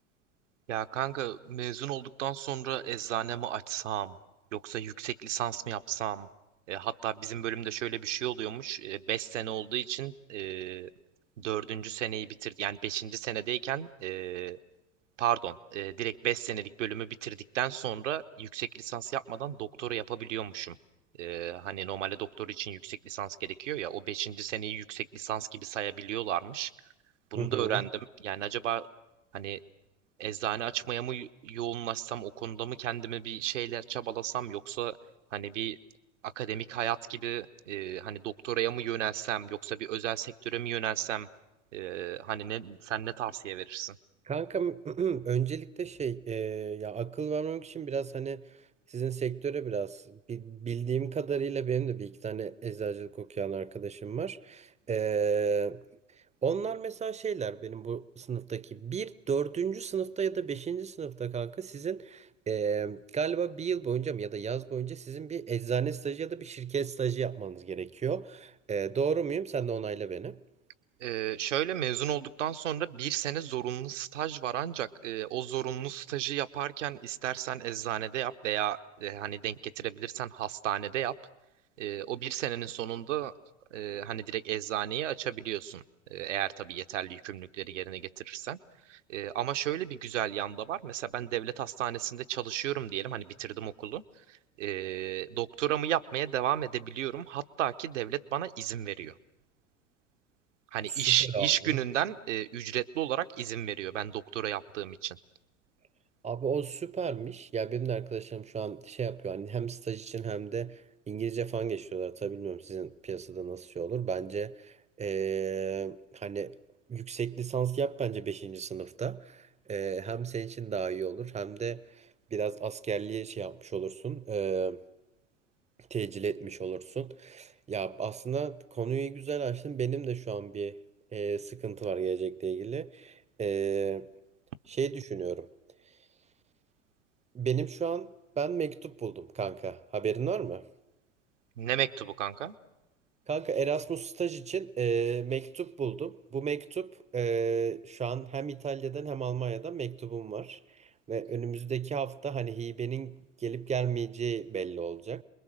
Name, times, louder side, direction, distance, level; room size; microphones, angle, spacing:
voice 1, 0.7-4.2 4.5-6.3 6.7-10.9 11.4-14.6 15.2-20.8 21.2-26.7 27.3-27.9 28.2-28.9 29.3-29.6 30.2-35.0 35.3-35.8 36.2-41.3 41.7-44.0 71.0-81.1 81.8-83.3 83.7-85.8 86.1-88.6 88.9-94.0 94.3-99.1 100.7-105.2 141.6-142.6, right 12 dB, 70° right, 1.0 m, -33 dB
voice 2, 27.3-27.8 44.3-48.6 48.9-55.8 56.4-70.4 100.9-101.8 106.2-116.5 116.9-124.8 125.8-130.8 131.1-134.1 134.7-135.5 137.3-140.6 143.3-155.2, right 6 dB, 20° right, 0.7 m, -33 dB
28.0 x 22.0 x 6.4 m
figure-of-eight pair, 75°, 38 cm